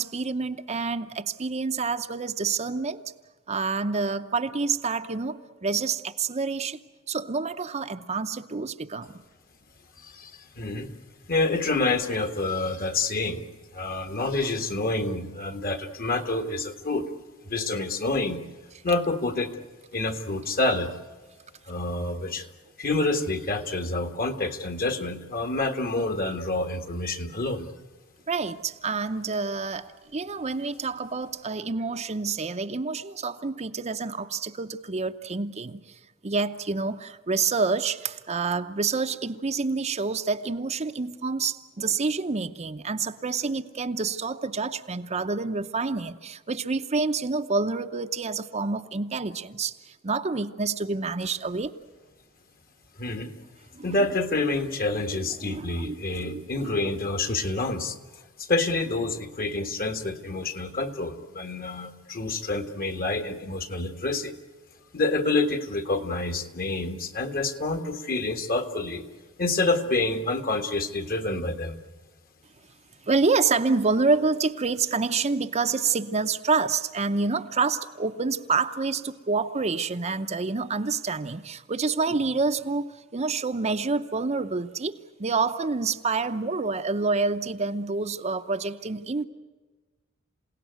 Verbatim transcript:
experiment and experience as well as discernment and uh, qualities that you know resist acceleration. So no matter how advanced the tools become. Yeah, it reminds me of uh, that saying uh, knowledge is knowing uh, that a tomato is a fruit, wisdom is knowing not to put it in a fruit salad, uh, which humorously captures how context and judgment uh, matter more than raw information alone. Right. And, uh, you know, when we talk about uh, emotions, say, like emotion is often treated as an obstacle to clear thinking. Yet, you know, research, uh, research increasingly shows that emotion informs decision making, and suppressing it can distort the judgment rather than refine it, which reframes, you know, vulnerability as a form of intelligence, not a weakness to be managed away. That reframing challenges deeply uh, ingrained uh, social norms, especially those equating strength with emotional control, when uh, true strength may lie in emotional literacy. The ability to recognize names and respond to feelings thoughtfully instead of being unconsciously driven by them. Well, yes, I mean, vulnerability creates connection because it signals trust, and you know, trust opens pathways to cooperation and uh, you know, understanding. Which is why leaders who you know show measured vulnerability, they often inspire more loy- loyalty than those uh, projecting in.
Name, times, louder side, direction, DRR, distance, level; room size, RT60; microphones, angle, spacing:
voice 1, 0.0-3.0 3.5-6.8 7.1-9.1 28.3-51.7 53.7-54.1 55.4-56.9 73.0-89.3, right 4 dB, 30° right, 8 dB, 0.7 m, -28 dB
voice 2, 10.0-10.9 11.3-13.4 13.7-17.1 17.5-18.4 18.8-19.5 19.9-21.0 21.7-22.5 22.8-27.7 53.0-53.4 53.8-58.0 58.4-64.3 64.9-69.1 69.4-71.8, left 2 dB, 45° left, 7 dB, 1.6 m, -28 dB
28.0 x 17.5 x 9.3 m, 1.3 s
head